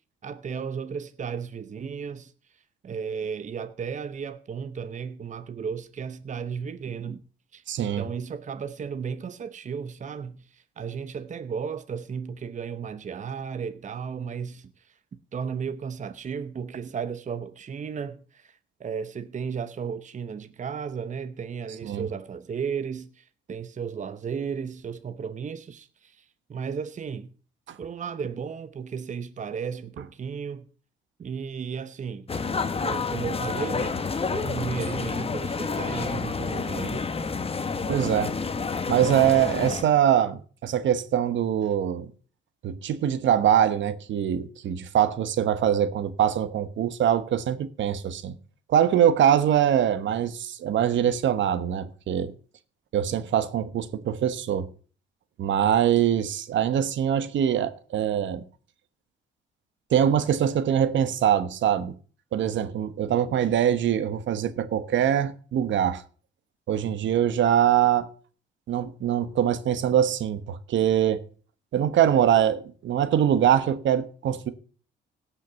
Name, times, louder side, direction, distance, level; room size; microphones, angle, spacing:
voice 1, 0.2-2.3 2.8-7.2 7.5-14.7 15.3-26.2 26.5-27.3 27.8-30.6 31.2-32.3 32.8-37.0, right 6 dB, 40° right, 0.9 m, -34 dB
voice 2, 7.7-8.0 21.8-22.1 37.9-38.3 38.9-42.1 42.6-48.3 48.7-52.3 52.9-54.7 55.4-58.4 59.9-61.9 62.3-66.0 66.7-68.1 68.7-71.2 71.7-74.5, right 9 dB, 70° right, 1.2 m, -23 dB
sound 1, 32.3-39.8, left 4 dB, 30° left, 1.1 m, -29 dB
17.0 x 5.8 x 6.9 m
cardioid pair, 90°, 20 cm